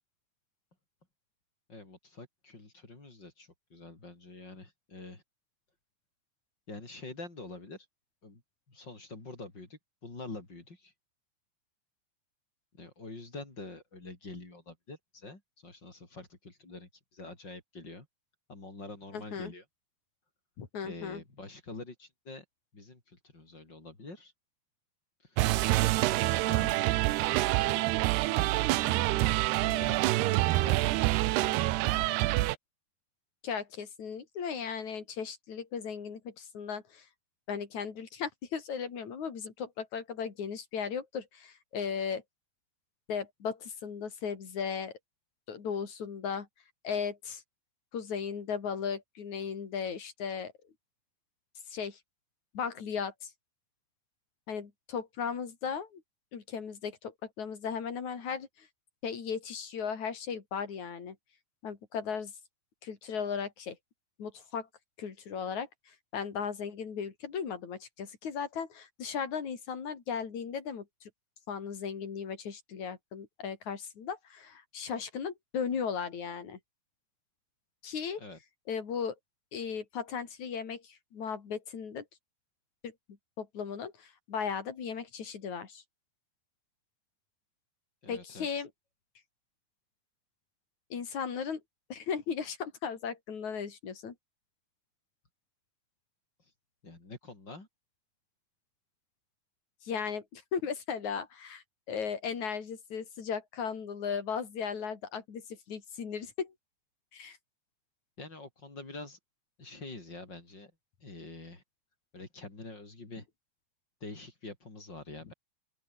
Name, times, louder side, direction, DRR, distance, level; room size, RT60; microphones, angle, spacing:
voice 1, 1.7-5.2 6.7-7.9 8.2-8.4 8.7-10.9 12.8-18.1 18.5-19.6 20.8-22.4 22.7-24.3 25.2-25.7 26.3-26.7 27.2-27.8 28.6-30.0 30.5-32.1 78.2-78.4 88.0-88.5 96.8-97.7 108.2-109.2 109.6-110.7 111.0-111.6 112.1-113.3 114.0-115.3, left 2 dB, 25° left, 5.5 m, -46 dB
voice 2, 19.1-19.5 20.6-21.2 33.4-37.1 37.5-42.2 43.1-44.9 45.5-46.5 46.8-47.4 47.9-50.5 51.7-52.0 52.5-53.3 54.5-56.0 56.3-58.7 59.0-61.2 61.6-62.3 62.8-63.8 64.2-64.7 65.0-71.1 71.5-76.6 77.8-78.2 78.7-79.2 79.5-82.0 82.8-82.9 83.4-85.8 88.1-88.7 90.9-91.6 91.9-94.1 99.8-106.5 107.1-107.4, left 6 dB, 50° left, 4.4 m, -36 dB
sound 1, 25.4-32.6, right 18 dB, 90° right, 2.9 m, -26 dB
open air
omnidirectional pair, 4.5 m